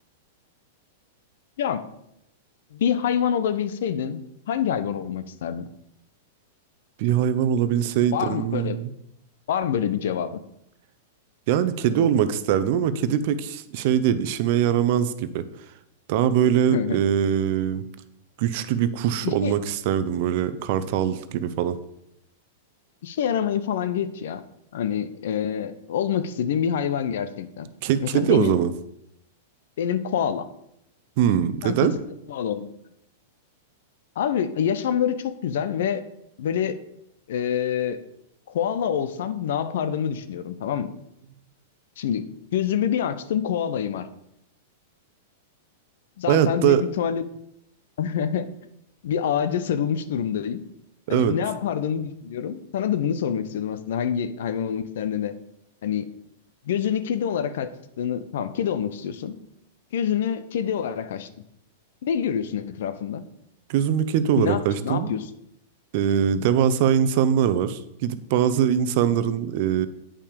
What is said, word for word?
Ya bir hayvan olabilseydin hangi hayvan olmak isterdin? Bir hayvan Var mı olabilseydim. böyle var mı böyle bir cevabı? Yani kedi olmak isterdim ama kedi pek şey değil, işime yaramaz gibi. Daha böyle e, güçlü bir kuş olmak İşe, isterdim, böyle kartal gibi falan. işe yaramayı falan geç ya. Hani e, olmak istediğim bir hayvan gerçekten. Ke- Mesela kedi o zaman. benim benim koala. Hmm, Ben neden? kesinlikle koala olmak. Abi yaşamları çok güzel ve böyle e, koala olsam ne yapardığımı düşünüyorum, tamam mı? Şimdi gözümü bir açtım, koalayım artık. Zaten Hayatta büyük ihtimalle bir ağaca sarılmış durumdayım. Hani ne evet. yapardığımı düşünüyorum. Sana da bunu sormak istiyordum aslında. Hangi hayvan olmak isterdin de. Hani gözünü kedi olarak açtığını, tamam kedi olmak istiyorsun. Gözünü kedi olarak açtın. Ne görüyorsun etrafında? Gözümü kedi Ne olarak yap ne açtım. yapıyorsun? E, devasa insanlar var. Gidip bazı insanların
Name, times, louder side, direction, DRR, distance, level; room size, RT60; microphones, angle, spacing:
voice 1, 2.7-4.2 4.5-5.7 8.1-8.8 9.5-10.4 16.7-17.0 19.2-19.5 23.0-24.4 24.7-27.7 28.0-28.5 29.8-30.5 31.6-32.7 34.2-36.0 36.4-36.8 37.3-38.0 38.5-40.9 42.0-44.1 46.2-47.2 48.0-48.5 49.0-50.6 51.1-55.3 55.8-56.1 56.7-57.7 58.0-59.4 59.9-61.3 62.0-63.2 64.4-65.3, left 8 dB, 70° left, 12 dB, 0.7 m, -26 dB
voice 2, 7.0-8.9 11.5-15.4 16.1-17.8 18.4-21.8 27.8-28.7 31.2-31.9 46.3-46.8 51.1-51.3 63.7-65.1 65.9-69.9, right 9 dB, 55° right, 13 dB, 0.7 m, -22 dB
8.5 x 5.5 x 5.2 m, 0.78 s
hypercardioid pair, 110°, 0 cm